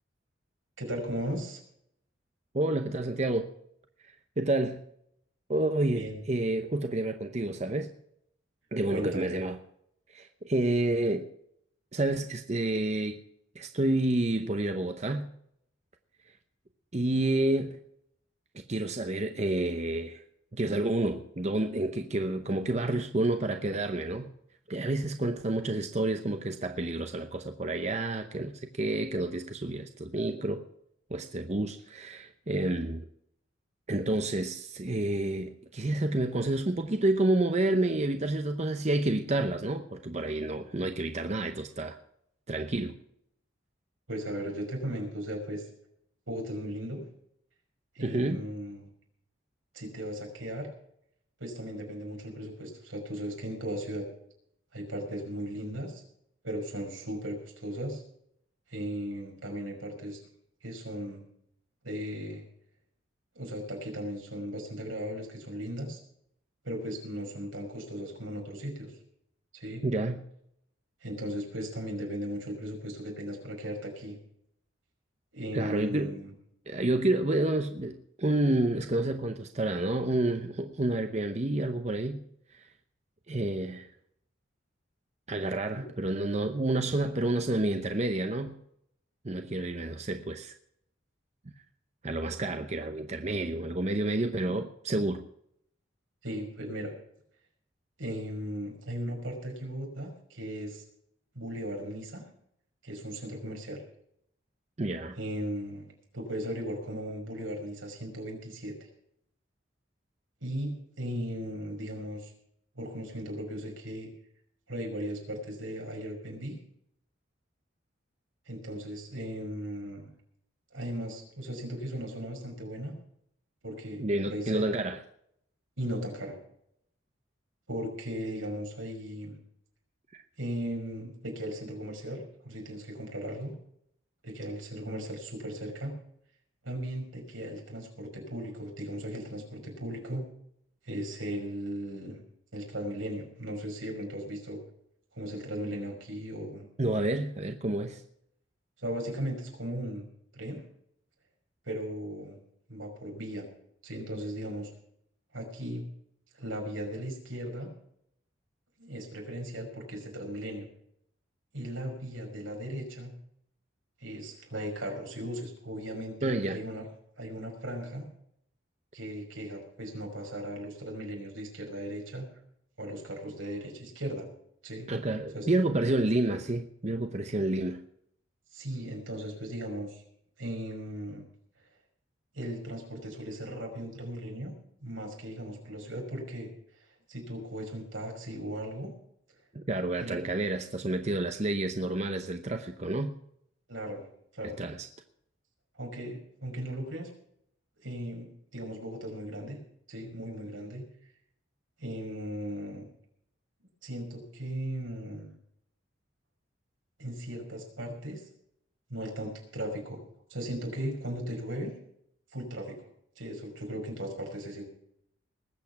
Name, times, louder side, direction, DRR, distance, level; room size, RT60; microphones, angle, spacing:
voice 1, 0.8-1.6 5.9-6.2 8.9-9.4 44.1-45.7 46.3-47.0 48.0-48.9 49.7-50.7 51.4-54.1 54.7-56.0 56.4-58.0 58.7-60.2 60.6-61.2 61.8-62.4 63.4-66.0 66.6-68.9 69.5-69.9 71.0-74.2 75.3-76.3 85.7-85.8 96.2-96.9 98.0-100.8 101.4-102.2 102.8-103.8 105.2-108.7 110.4-112.3 112.8-114.1 114.7-116.6 118.5-120.1 120.7-123.0 123.6-124.7 125.8-126.4 127.7-129.3 130.4-133.5 134.2-135.9 136.6-140.2 140.8-142.2 142.5-144.6 145.1-146.7 148.8-150.1 150.3-150.6 151.7-152.4 152.7-153.5 153.8-154.7 155.3-155.8 156.3-157.7 158.8-160.7 161.5-163.1 164.0-166.9 167.2-168.1 168.9-172.3 172.8-174.3 174.6-174.9 175.3-175.5 178.5-180.0 180.4-181.3 182.3-184.5 184.8-188.9 190.0-190.2 193.7-194.1 194.3-194.6 195.8-197.1 197.8-198.3 198.5-199.6 199.9-200.8 201.8-202.9 203.8-205.3 207.0-208.2 208.9-210.0 210.3-211.7 212.3-212.8 213.2-214.7, equal, 85° right, 1 dB, 5.4 m, -37 dB
voice 2, 2.5-3.5 4.4-4.8 5.5-7.9 8.7-9.6 10.1-11.3 11.9-13.2 13.5-15.3 16.9-17.8 18.5-20.2 20.5-24.3 24.7-30.6 31.1-33.1 33.9-42.0 42.5-42.9 48.0-48.4 69.8-70.2 75.5-76.1 76.7-82.2 82.5-82.7 83.3-83.9 85.3-88.6 89.2-90.5 92.0-95.2 104.8-105.2 124.0-125.0 130.1-130.2 146.8-148.0 166.2-166.6 174.9-177.8 189.5-193.1 194.6-194.9, right 2 dB, 35° right, 7 dB, 0.8 m, -29 dB
20.0 x 8.3 x 5.9 m, 0.71 s
head